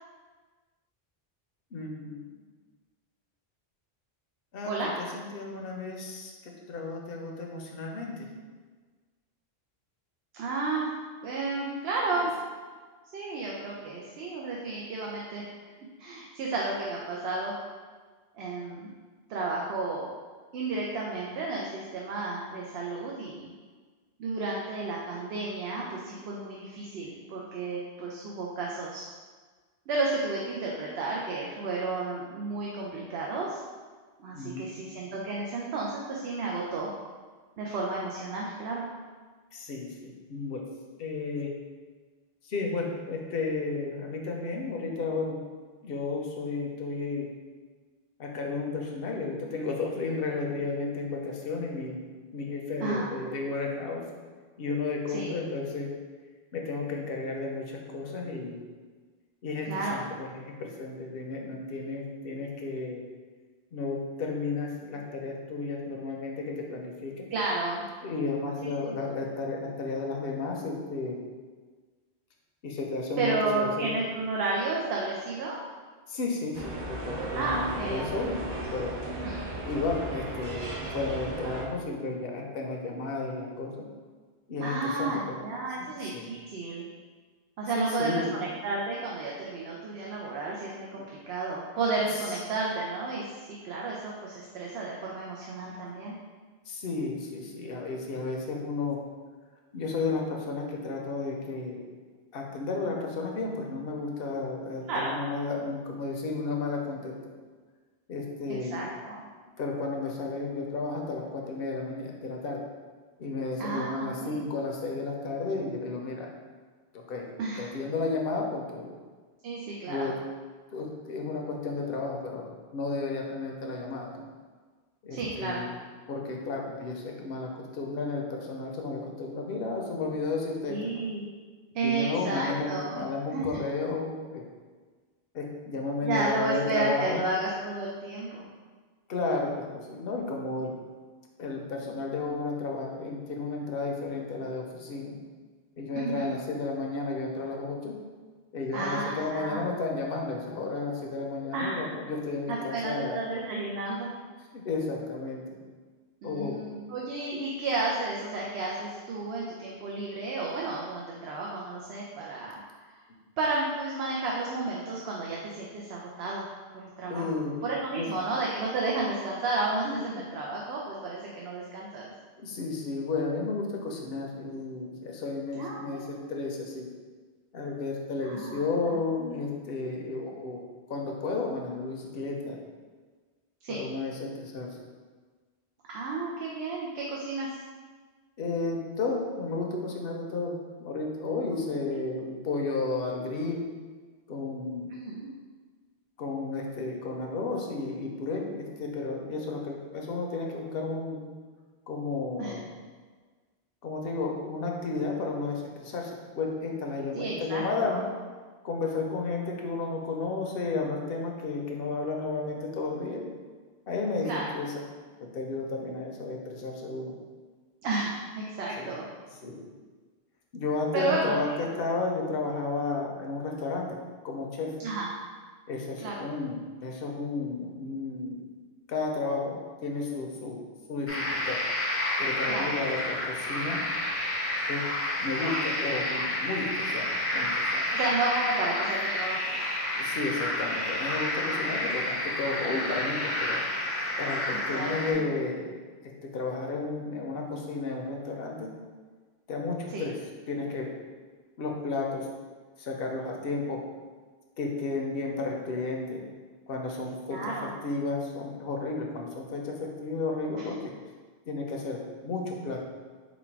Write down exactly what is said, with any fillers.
Ujú. Ah, ¿y ¿Hola? te has sentido alguna vez que tu trabajo te agota emocionalmente? Ah, em, claro, sí, yo creo que sí, definitivamente sí es algo que me ha pasado. Em, Trabajo indirectamente en el sistema de salud y durante la pandemia, pues sí fue muy difícil porque pues hubo casos de los que tuve que interpretar que fueron muy complicados. Así que Mm, sí, siento que en ese entonces, pues sí me agotó de forma emocional, claro. sí, sí. Bueno, eh, sí, bueno, este, a mí también, ahorita, bueno, yo soy, estoy a cargo de un personal y ahorita tengo dos hembras realmente en vacaciones, mi, mi jefe de, Ajá, de, de warehouse y uno de compra, sí, entonces me tengo que encargar de muchas cosas y, y es claro. estresante, pues es estresante, tiene- no tienes, tienes que, no terminas las tareas tuyas normalmente que te planifiques Claro, y además sí, la, la, justo. la tarea, las tareas de las demás, este, y se te hace mucho, se ¿Pero hace. tienes un horario establecido? Sí, sí, sí, yo trabajo Ah, de okey, diez okey. horas, pero Ujú. igual, este, fuera del trabajo siempre ya están las llamadas y las cosas, y es estresante, Ah, pues, ya, sí, eso es sí, difícil. O sea, sí, no poder sí, desconectarte cuando ya terminó tu día laboral, sí es muy complicado. Poder s- desconectarte, ¿no? Y sí, claro, eso, pues, estresa de forma emocional también. sí, sí, sí, a veces, a veces uno, yo soy de las personas que trato de que atender a las personas bien, pues no me gusta eh, dar Claro, una mala, un- como decir, una mala contesta. Este, exacto. pero cuando me sale, yo trabajo hasta las cuatro y media de la mañana, de la tarde, y me Ah, llaman a las okey. cinco a las seis de la tarde, y yo le digo, mira, ok, te atiendo la llamada porque Sí, sí, claro. voy, pues, es una cuestión de trabajo, pero no debería atenderte la llamada, ¿no? Sí, claro. Este, porque claro, ellos se malacostumbran, el personal se malacostumbra, mira, se me olvidó decirte esto, no, Sí, dímelo, mándame un, exacto. mándame un correo, eh, eh, llámame en Ya, el no horario de esperan que lo trabajo. hagas todo el tiempo. Claro, claro, sí, ¿no? Y como el, el personal de obra trabaja, en- tiene una entrada diferente a la de oficina, ellos entran a Ujú. las siete de la mañana, yo entro a las ocho. Ellos a las siete de la mañana Ah, me están llamando, a esa hora, a las siete de la mañana, bueno, yo estoy en mi apenas casa. estás desayunando. Exactamente. O Mm, oye, ¿y qué haces? O sea, ¿qué haces tú en tu tiempo libre? O bueno, durante el trabajo, no lo sé, para para, pues, manejar los momentos cuando ya te sientes agotado por el trabajo. eh, Por eso pues mismo, ¿no? De que no te dejan descansar, aún estés en el trabajo, pues, parece que no descansas. sí, sí, bueno, a mí me gusta cocinar y eso a mí me, Ah, me okey. desestresa, sí. Al ver Ah, televisión, okey. este, o, o cuando puedo manejar bicicleta para Sí. uno desestresarse. Ah, qué bien. ¿Qué cocinas? Eh, todo, no me gusta cocinar de todo. Ahorita, hoy Ah, qué hice rico. un pollo al grill con Ujú. con, este, con arroz y y puré, este, pero y eso es lo que eso uno tiene que buscar un como como te digo, una actividad para uno desestresarse. Bueno, esta la llama Sí, esta llamada, exacto. conversar con gente que uno no conoce, hablar temas que que no habla normalmente todos los días. A mí me Claro. desestresa, pues te ayuda también a eso, a expresarse uno. Sí, Exacto. sí. Yo antes, Pero en el bueno, trabajo que estaba, yo trabajaba en un restaurante como chef. ajá, Eso es claro. un eso es un un cada trabajo tiene su su su dificultad, pero para mí Claro. la la cocina es me gusta, pero es muy muy estresante, muy estresante. O sea, no como para pasar el trabajo. Sí, exactamente. A mí me gusta cocinar, pero más que todo hobby para mí, pues, pero para Sí, cuestiones claro. de, este, trabajar en un en una cocina, en un restaurante, te da mucho Sí, estrés. Tienes que los platos, sacarlos a tiempo, que queden bien para el cliente. Cuando son fechas claro. festivas, son es horrible. Cuando son fechas festivas es horrible porque tiene que hacer muchos platos.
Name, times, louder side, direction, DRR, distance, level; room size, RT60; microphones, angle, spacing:
voice 1, 1.7-2.3 4.5-8.3 34.3-34.8 39.5-40.6 41.0-41.5 42.4-45.3 45.8-47.3 48.2-52.1 52.3-54.1 54.6-55.9 56.5-58.6 59.4-63.0 63.7-67.3 68.0-71.2 72.6-74.1 76.1-79.0 79.7-83.8 84.5-85.4 85.8-86.3 87.7-88.3 91.0-91.1 92.1-92.2 96.7-99.0 99.7-101.8 102.3-107.1 108.1-108.8 109.6-112.6 113.2-116.3 116.9-117.3 117.6-119.0 119.9-120.1 120.7-124.1 125.0-125.7 126.1-131.0 131.8-134.4 135.3-137.3 139.1-140.8 141.4-145.1 145.8-147.9 148.5-153.2 154.5-155.4 156.2-156.6 167.1-167.6 168.0-168.1 169.8-169.9 172.4-176.9 177.5-180.6 180.9-182.6 183.7-184.7 188.4-190.5 190.8-193.6 194.3-194.9 196.2-201.2 201.9-202.7 203.8-208.0 208.6-213.2 213.9-214.7 215.3-217.2 218.7-218.9 219.4-219.7 220.5-223.9 224.2-224.7 225.7-228.4 228.9-230.6 230.9-231.6 232.2-233.8 234.7-234.8 235.2-237.8 240.0-243.6 244.2-245.8 246.2-248.7 249.5-250.1 250.5-250.9 251.6-252.3 252.8-253.8 254.6-256.2 256.7-257.4 257.8-260.8 261.5-262.8, left 3 dB, 65° left, 0 dB, 0.8 m, -33 dB
voice 2, 10.3-10.9 11.2-12.3 13.1-15.4 16.0-17.5 18.4-18.9 19.3-20.1 20.5-23.5 24.2-29.1 29.9-33.6 34.2-36.9 37.6-38.8 52.8-53.1 55.1-55.4 59.6-60.0 67.3-67.8 68.6-69.0 73.2-75.6 77.3-78.1 79.1-79.4 84.6-86.8 87.6-96.2 104.9-105.2 108.6-109.2 113.6-114.4 117.4-117.7 119.4-120.1 125.1-125.6 130.7-131.3 131.7-133.0 133.3-133.5 136.0-138.5 145.9-146.3 148.7-149.6 151.5-151.9 152.5-154.1 156.2-162.6 163.4-166.5 166.7-167.3 167.6-172.1 175.5-176.1 178.2-179.0 183.6-183.8 185.9-187.5 191.5-192.0 194.9-195.3 202.4-202.6 207.1-208.1 214.2-214.5 217.8-219.0 220.9-221.6 224.8-225.1 226.0-226.2 232.5-232.8 237.9-239.6 244.7-245.3 249.9-250.0 257.3-257.7 260.6-260.7, right 3 dB, 75° right, -3 dB, 0.8 m, -32 dB
sound 1, 76.5-81.7, right 1 dB, 45° right, 0.7 m, -36 dB
sound 2, 231.1-245.1, left 1 dB, 20° left, 0.5 m, -30 dB
4.1 x 2.2 x 4.4 m, 1.4 s
omnidirectional pair, 1.1 m